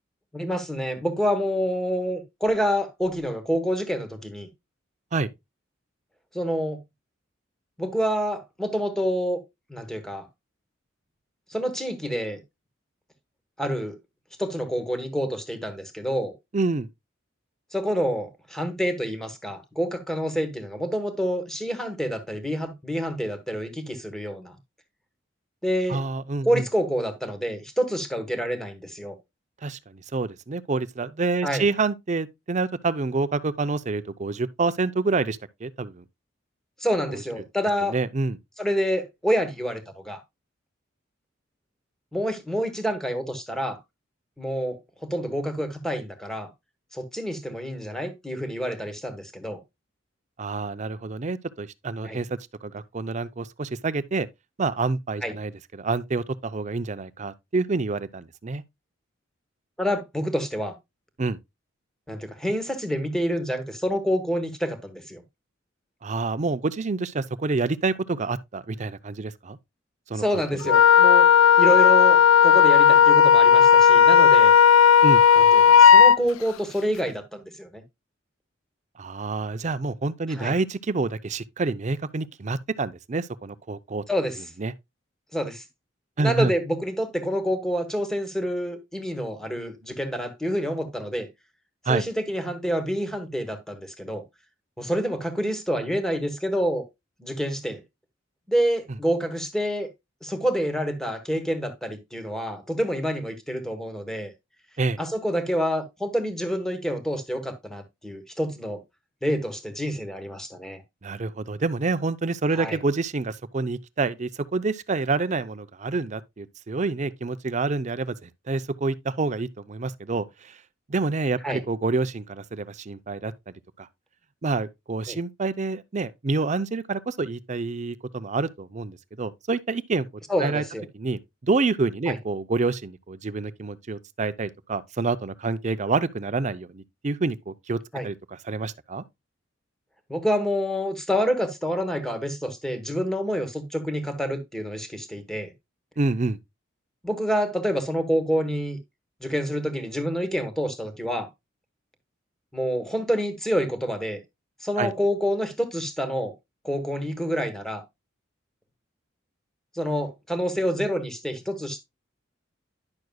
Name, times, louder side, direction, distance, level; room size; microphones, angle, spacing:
voice 1, 0.3-4.5 6.3-6.8 7.8-9.4 9.7-10.3 11.5-12.4 13.6-13.9 14.4-16.3 17.7-24.5 25.6-26.0 26.4-29.2 31.4-31.6 36.8-38.0 38.6-40.2 42.1-43.8 44.4-46.5 46.9-49.6 52.0-52.2 55.2-55.3 59.8-60.7 62.1-65.2 70.1-71.3 71.6-74.6 75.3-77.8 80.3-80.5 84.1-84.4 85.3-85.6 86.2-91.3 91.9-94.2 94.8-96.8 97.2-97.8 98.5-99.9 100.2-104.3 105.0-108.8 109.2-110.8 112.5-112.8 121.4-121.6 125.1-125.2 130.3-130.9 132.1-132.2 137.9-138.1 140.1-145.5 147.0-148.8 149.2-151.3 152.5-154.2 154.6-156.3 156.6-157.8 159.7-161.8, equal, 5° left, 1.3 m, -27 dB
voice 2, 16.5-16.9 25.9-26.6 29.6-36.0 37.1-37.2 37.9-38.4 50.4-52.3 52.6-54.3 54.6-58.6 61.2-61.4 66.0-69.6 70.1-70.2 75.0-75.2 79.0-84.0 84.6-84.7 86.2-86.5 91.9-92.0 104.8-105.0 111.0-120.6 120.9-123.3 123.8-123.9 124.4-130.1 130.4-130.6 130.9-139.0 146.0-146.4 154.8-154.9, right 3 dB, 35° right, 0.5 m, -27 dB
Wind instrument woodwind instrument, 70.6-76.2, left 7 dB, 80° left, 0.3 m, -14 dB
10.5 x 6.3 x 2.2 m
head